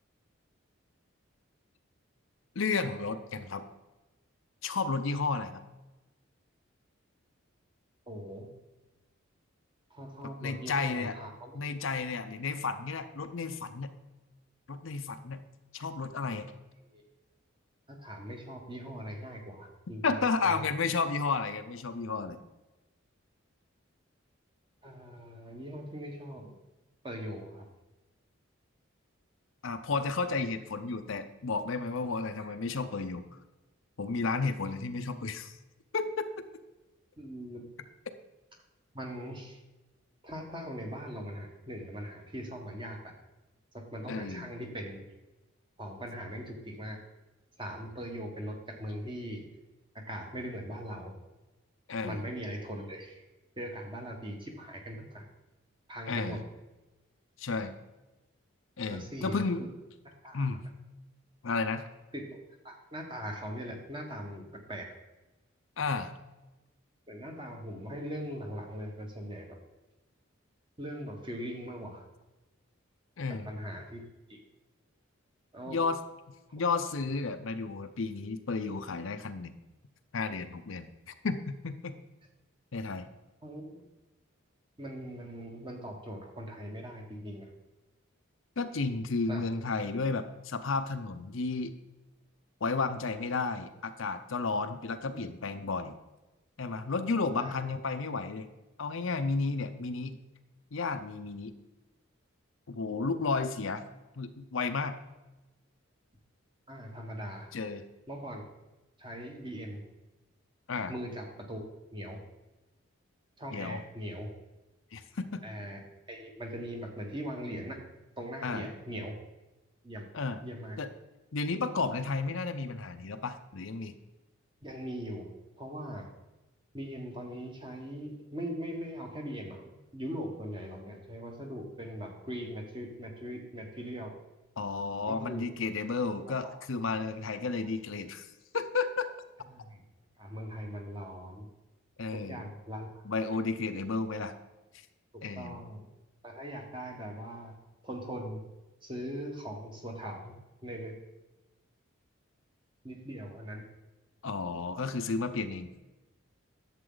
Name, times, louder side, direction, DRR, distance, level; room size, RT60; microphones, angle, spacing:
voice 1, 2.6-3.7 4.6-5.6 10.4-11.2 11.5-13.9 14.7-15.4 15.7-16.5 20.0-22.4 29.6-33.3 34.0-35.5 35.9-36.3 44.1-44.5 51.9-52.2 56.1-56.4 57.4-57.7 58.8-59.6 60.3-60.6 61.4-61.8 65.8-66.1 73.2-73.5 75.7-76.0 76.3-79.6 80.1-82.0 82.7-83.1 88.6-91.7 92.6-96.0 96.6-98.5 98.8-100.2 100.7-101.5 102.7-103.8 104.2-105.0 107.5-107.8 110.7-110.9 113.5-113.8 114.9-115.4 118.4-118.7 120.1-120.4 120.8-120.9 121.3-123.9 134.6-138.3 138.5-139.1 142.0-142.5 143.0-144.3 145.2-145.6 154.2-155.7, left 4 dB, 70° left, 8 dB, 0.6 m, -32 dB
voice 2, 8.1-8.5 9.9-11.6 16.9-17.0 17.9-20.0 20.4-20.6 24.8-26.5 27.0-27.6 37.2-37.6 38.9-39.6 40.2-43.0 43.7-45.0 45.8-47.0 47.6-49.4 49.9-51.1 52.0-53.2 53.6-55.2 55.9-56.4 58.9-59.5 60.0-60.4 62.1-64.8 67.1-69.6 70.8-72.0 73.4-74.0 75.5-75.8 83.4-83.8 84.8-87.5 89.3-89.4 95.1-95.3 97.4-97.5 106.7-107.5 108.1-108.4 109.0-109.8 110.9-112.2 113.4-114.3 115.4-115.8 116.1-117.8 118.2-119.2 119.8-120.0 120.4-120.8 124.6-125.3 125.6-126.1 126.7-134.1 135.1-135.4 136.2-136.5 139.5-139.8 140.2-141.5 142.1-142.9 145.3-145.8 146.2-147.5 147.8-148.4 148.8-150.4 150.6-150.9 152.8-153.6, equal, 25° right, 1 dB, 1.4 m, -40 dB
11.0 x 7.4 x 3.9 m, 1.1 s
head